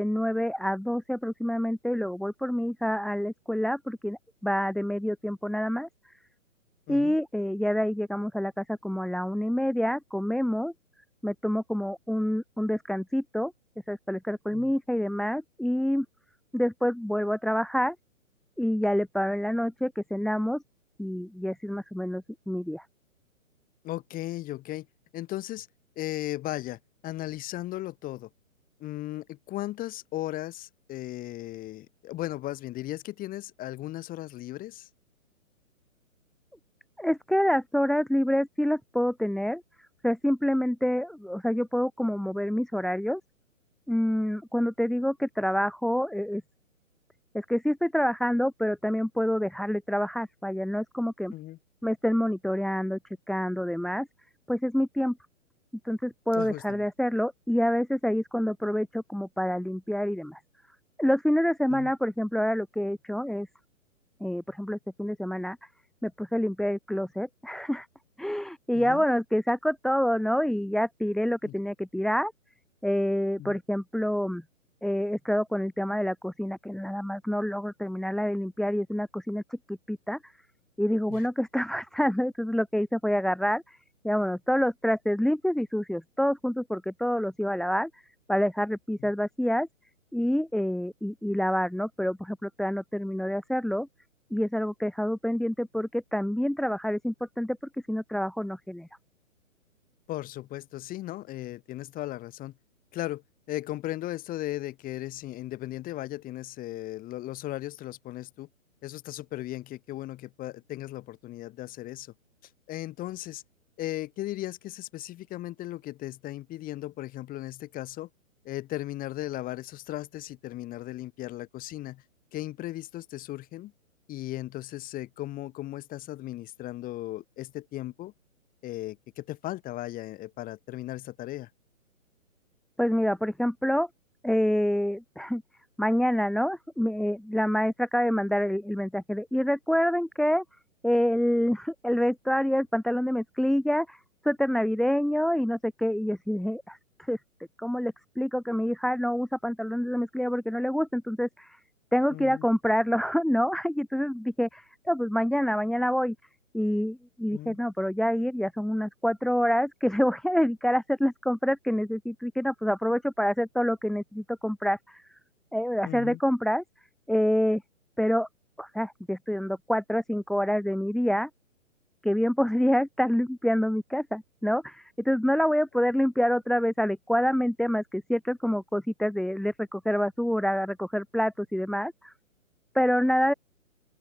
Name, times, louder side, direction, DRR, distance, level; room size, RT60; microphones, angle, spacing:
voice 1, 0.0-6.1 6.9-10.7 11.2-13.5 13.9-16.1 16.5-18.0 18.6-20.6 21.0-22.9 37.0-39.6 40.0-43.2 43.9-46.4 47.3-51.3 51.8-53.0 53.3-54.1 54.5-55.2 55.8-60.4 61.0-63.5 64.2-65.7 66.0-67.9 68.2-72.3 72.8-74.4 74.8-79.4 79.7-80.3 80.8-83.8 84.0-88.0 88.3-89.7 90.1-93.9 94.3-97.6 97.9-98.9 132.8-133.9 134.2-135.4 135.8-140.4 140.8-147.2 147.6-151.6 151.9-156.1 156.5-165.2 165.5-166.6 167.1-167.6 168.0-168.3 168.6-171.3 172.0-182.1 182.7-183.3, equal, ahead, 2.6 m, -27 dB
voice 2, 6.9-7.2 14.5-14.7 23.8-24.9 25.1-25.7 26.0-28.3 28.8-34.9 51.3-51.6 56.3-56.9 61.7-61.9 68.7-69.1 71.4-71.5 73.4-73.6 81.1-81.3 89.0-89.1 100.1-102.6 102.9-108.5 108.8-112.1 112.7-113.4 113.8-118.1 118.4-122.0 122.3-123.7 124.1-128.1 128.6-131.5 152.1-152.5 157.3-157.6 165.8-166.2, left 15 dB, 20° left, 6.0 m, -37 dB
open air
figure-of-eight pair, 135°, 41 cm